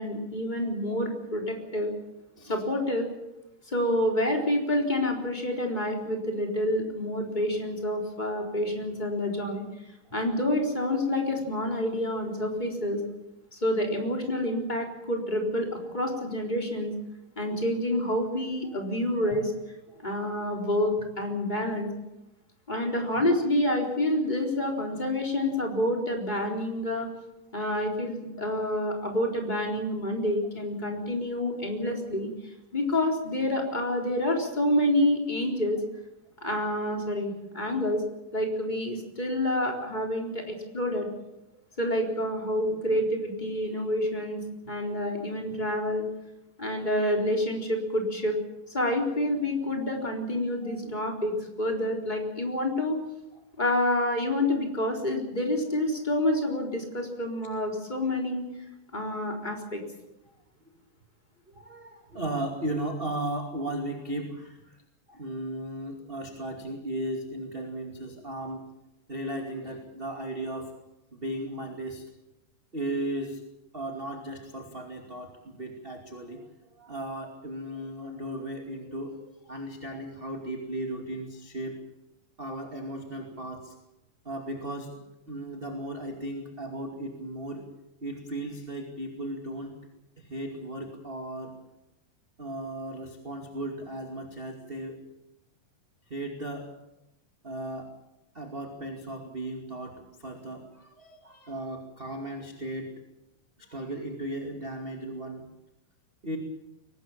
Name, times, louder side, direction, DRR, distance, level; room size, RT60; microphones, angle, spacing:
voice 1, 0.0-1.9 2.5-3.1 3.7-9.6 10.1-13.0 13.5-16.9 17.4-19.5 20.0-21.9 22.7-27.1 27.5-35.8 36.4-38.0 38.3-41.1 41.8-46.0 46.6-48.4 48.7-53.0 53.6-58.4 58.9-59.8, left 1 dB, 10° left, 1 dB, 4.0 m, -28 dB
voice 2, 61.5-64.8 65.1-68.6 69.1-70.7 71.1-72.0 72.7-73.4 73.7-76.5 76.7-81.8 82.4-83.7 84.2-84.9 85.3-87.7 88.0-89.7 90.2-91.5 92.4-95.0 96.1-96.7 97.4-97.9 98.3-102.9 103.6-105.5 106.2-106.4, right 1 dB, 20° right, 2 dB, 2.2 m, -36 dB
23.5 x 19.5 x 7.4 m, 0.92 s
omnidirectional pair, 4.0 m